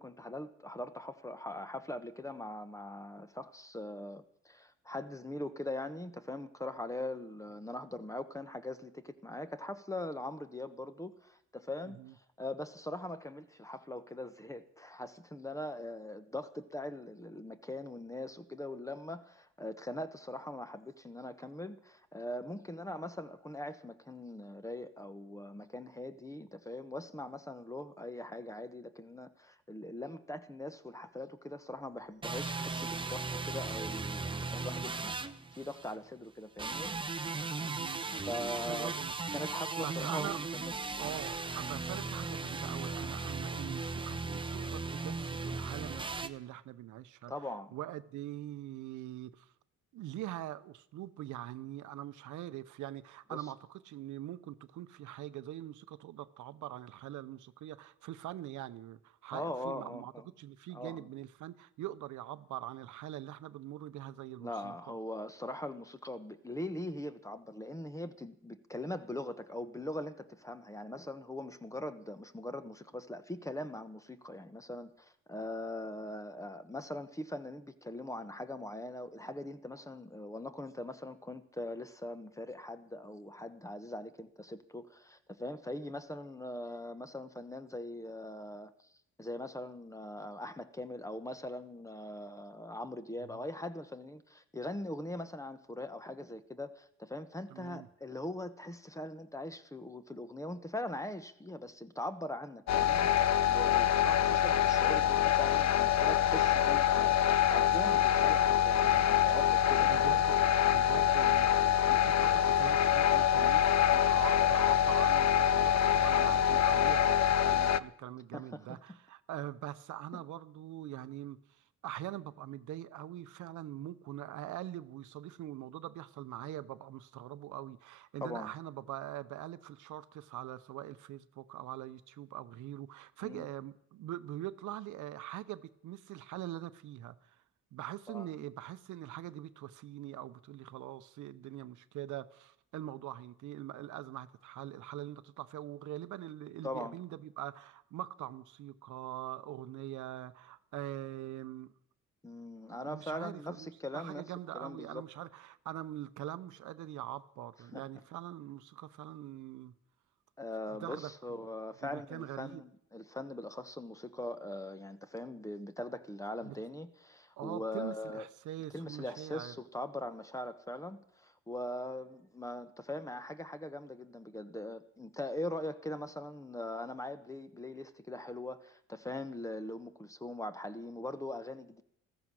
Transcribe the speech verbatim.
كنت حضرت حضرت حفرة حفلة قبل كده مع مع شخص، آه، حد زميله كده يعني، انت فاهم، اقترح عليا ال- ان انا احضر معاه، وكان حجز لي تيكت معاه. كانت حفلة لعمرو دياب برضو، انت فاهم. مهم. آه، بس الصراحة ما كملتش الحفلة وكده زهقت. حسيت ان انا آه، الضغط بتاع ال- ال- المكان والناس وكده واللمة، آه، اتخنقت الصراحة، ما حبيتش ان انا اكمل. آه، ممكن ان انا مثلا اكون قاعد في مكان رايق او مكان هادي، انت فاهم، واسمع مثلا له اي حاجة عادي. لكن أنا ال- اللمة بتاعت الناس والحفلات وكده الصراحة ما بحبهاش، بحس بالضغط كده، او ال- انت فاهم، الواحد يبقى في ضغط على صدره كده، فاهمني. بالظبط. فكانت حفلة بس الصراحة انا وما كملتش. اه بشارك حاجه جديده قوي. انا انا الموسيقى الموسيقى بتجسد الحاله النفسيه اللي احنا بنعيشها، طبعا. وقد ايه ليها اسلوب. يعني انا مش عارف، يعني انا ما بص. اعتقدش ان ممكن تكون في حاجه زي الموسيقى تقدر تعبر عن الحاله الموسيقيه في الفن. يعني اه ح- في اه ما ما اه اه اعتقدش ان في جانب اه من الفن يقدر يعبر عن الحاله اللي احنا بنمر بيها زي لا، الموسيقى. هو الصراحة الموسيقى ب... ليه ليه هي بتعبر؟ لأن هي بت... بتكلمك بلغتك أو باللغة اللي أنت بتفهمها. يعني مثلا هو مش مجرد مش مجرد موسيقى بس، لا، في كلام مع الموسيقى. يعني مثلا آه آه، مثلا في فنانين بيتكلموا عن حاجة معينة، الحاجة دي أنت مثلا، آه، ولنكن أنت مثلا كنت آه، لسه مفارق حد أو حد عزيز عليك أنت سبته، أنت فاهم. فيجي مثلا آه مثلا فنان زي آه زي مثلا آه، احمد كامل، او مثلا آه، عمرو دياب، او اي حد من الفنانين، يغني اغنيه مثلا عن فراق او حاجه زي كده، انت فاهم. فانت تمام. اللي هو تحس فعلا ان انت عايش في في الاغنيه، وانت فعلا عايش فيها، بس بتعبر عنك، فاهمني. و- وبتحسسك بالشعور اللي هو فعلا بيخليك تحس ان انت حرفيا بتتكلم عن اغنيه، يعني على قلبك كده، انت فاهم. بالظبط بالظبط. الموسيقى بتتناول حاجة إنسانية بطريقة تعبر عن الهوية. طبعا أنا عارف أنت إيه هتقول وتقول الكلام الجامد ده. أه بس أنا برضو يعني أحيانا ببقى متضايق قوي فعلا. ممكن أقلب ويصادفني، والموضوع ده بيحصل معايا ببقى مستغربه قوي. إن أنا طبعا. أحيانا ببقى بقلب في الشارتس على سواء الفيسبوك أو على يوتيوب أو غيره، مم. فجأة ب- بيطلع لي آه، حاجة بتمثل الحالة اللي أنا فيها. بحس اه. ان بحس ان الحاجه دي بتواسيني او بتقول لي خلاص الدنيا مش كده، الموضوع هينتهي، الم- الازمه هتتحل، الحاله اللي انت بتطلع فيها. وغالبا اللي اللي طبعا. بيقابلني ده بيبقى مقطع موسيقى، اغنيه. آم، مم. انا مش فعلا عارف، نفس الموسيقى الكلام، حاجه نفس جامده الكلام قوي. انا مش بالظبط. عارف، انا من الكلام مش قادر يعبر. يعني فعلا الموسيقى فعلا آه بتاخدك بص، هو فعلا لمكان غريب. الفن الفن بالأخص الموسيقى، آه يعني أنت فاهم، ب- بتاخدك لعالم بت... تاني، اه بتلمس الاحساس وبتلمس الإحساس والمشاعر. وبتعبر عن مشاعرك فعلا. وما أنت فاهم، يعني حاجة حاجة جامدة جدا بجد. آه، أنت إيه رأيك كده مثلا؟ آه، أنا معايا بلاي بلاي ليست كده حلوة، أنت فاهم، ل- لأم كلثوم وعبد الحليم، وبرضه أغاني جديدة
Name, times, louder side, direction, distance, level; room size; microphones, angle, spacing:
voice 1, 0.0-35.1 35.5-36.9 38.3-39.0 39.3-41.1 47.3-47.7 53.3-53.5 59.3-60.2 60.7-61.1 64.4-88.9 89.2-103.1 103.5-110.0 118.3-118.6 120.1-120.2 128.2-128.5 133.2-133.5 138.1-138.3 146.6-147.0 152.2-154.2 154.5-155.0 157.7-157.8 160.4-168.3 168.7-181.8, left 1 dB, 10° left, 1.1 m, -41 dB
sound 1, 32.2-36.0 36.6-46.3, right 3 dB, 15° right, 0.9 m, -37 dB
voice 2, 37.6-38.0 38.7-39.1 39.8-40.4 41.0-47.3 47.7-49.5 49.9-60.1 60.4-64.7 97.5-97.9 104.0-104.4 109.8-137.4 137.7-151.7 152.7-159.7 160.7-161.1 161.8-162.6 166.4-166.5 167.4-169.5, right 14 dB, 75° right, 0.7 m, -43 dB
sound 2, 102.7-117.8, left 10 dB, 60° left, 0.6 m, -26 dB
14.5 x 14.0 x 6.3 m
cardioid pair, 90°, 30 cm